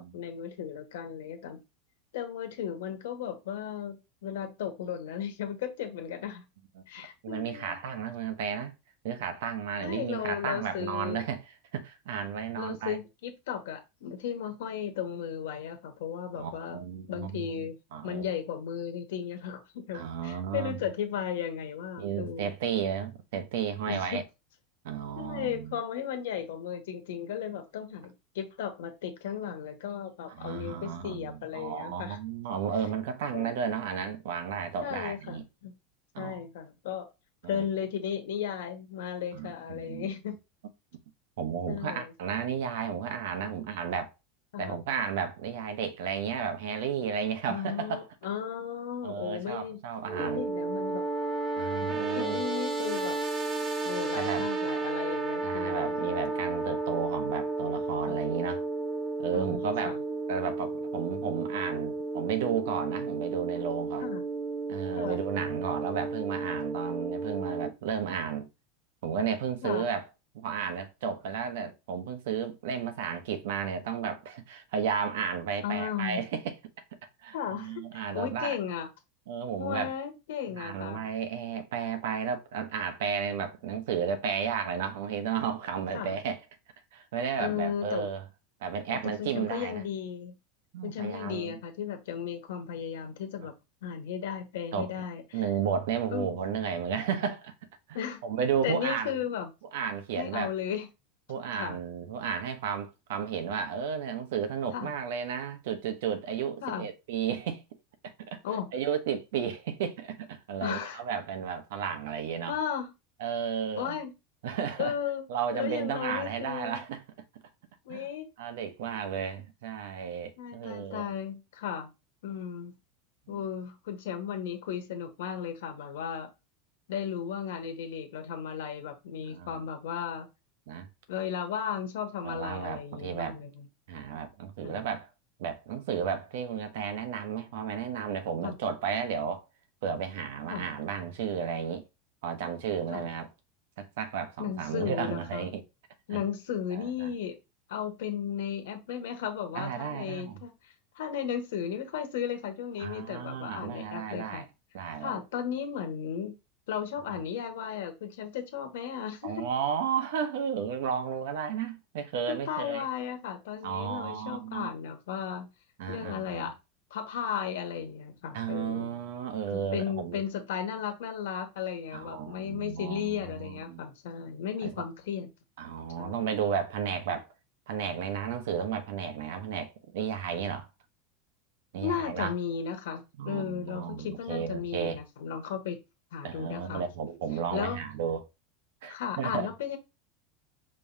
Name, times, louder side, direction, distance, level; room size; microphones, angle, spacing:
voice 1, 0.0-1.6 2.1-6.4 6.9-7.8 9.8-11.2 12.5-16.8 17.1-17.7 18.0-22.5 23.9-24.2 25.1-32.2 33.3-33.7 34.8-35.7 36.2-37.1 37.5-40.3 41.7-42.1 44.5-44.8 47.5-49.8 50.1-51.0 51.8-53.2 53.8-56.5 58.1-58.2 59.3-60.0 64.0-64.2 65.0-65.2 69.6-69.9 75.6-76.2 77.3-78.9 79.6-81.1 85.9-86.2 87.4-88.1 88.9-90.3 90.8-93.5 93.8-95.4 96.1-96.4 97.9-98.2 98.6-99.5 100.1-100.9 101.6-101.8 104.7-104.9 106.6-106.9 108.4-108.7 110.6-111.0 112.5-112.9 113.8-114.1 114.8-115.2 115.5-116.8 117.8-118.3 120.4-121.9 122.2-122.7 123.3-126.3 126.9-130.3 131.1-133.7 134.6-134.8 138.4-138.6 140.5-140.6 142.9-143.1 144.4-145.5 146.1-147.4 147.7-154.5 155.0-156.3 156.7-159.4 162.3-165.5 165.9-166.5 166.9-169.0 169.5-175.3 176.0-176.3 181.8-185.8 186.1-186.9 187.5-187.8 188.9-189.8, left 8 dB, 90° left, 1.4 m, -35 dB
voice 2, 7.2-8.7 9.0-11.4 11.7-13.0 16.3-18.2 19.9-20.8 22.0-24.2 24.8-25.8 30.3-35.4 36.1-36.4 37.4-37.6 39.3-40.1 41.4-44.1 44.6-48.0 49.0-50.4 51.6-52.4 54.1-54.5 55.4-58.6 59.2-60.0 60.3-64.1 64.7-68.5 69.0-70.1 70.3-76.5 77.2-78.6 79.3-79.9 80.5-86.4 86.9-88.2 88.6-89.8 90.7-91.6 94.7-94.9 95.3-97.5 97.9-99.1 99.7-100.5 101.3-107.6 108.0-108.4 108.7-112.5 113.2-114.0 114.4-114.9 115.3-117.0 117.9-118.1 118.4-121.1 123.3-123.4 129.3-129.5 130.7-130.9 132.2-133.4 133.9-135.1 135.4-139.4 139.8-141.8 142.2-143.3 143.8-145.6 146.1-146.2 146.7-147.1 149.5-150.4 152.8-154.5 154.7-155.2 159.2-162.9 163.6-164.7 165.8-166.5 168.3-170.2 171.9-173.8 174.6-174.8 175.6-177.3 177.7-180.7 181.7-182.3 183.2-185.0 186.2-188.2 188.8-189.5, right 7 dB, 80° right, 1.0 m, -33 dB
sound 1, 50.0-67.7, right 3 dB, 30° right, 0.9 m, -32 dB
5.3 x 3.4 x 2.7 m
supercardioid pair, 135°, 0 cm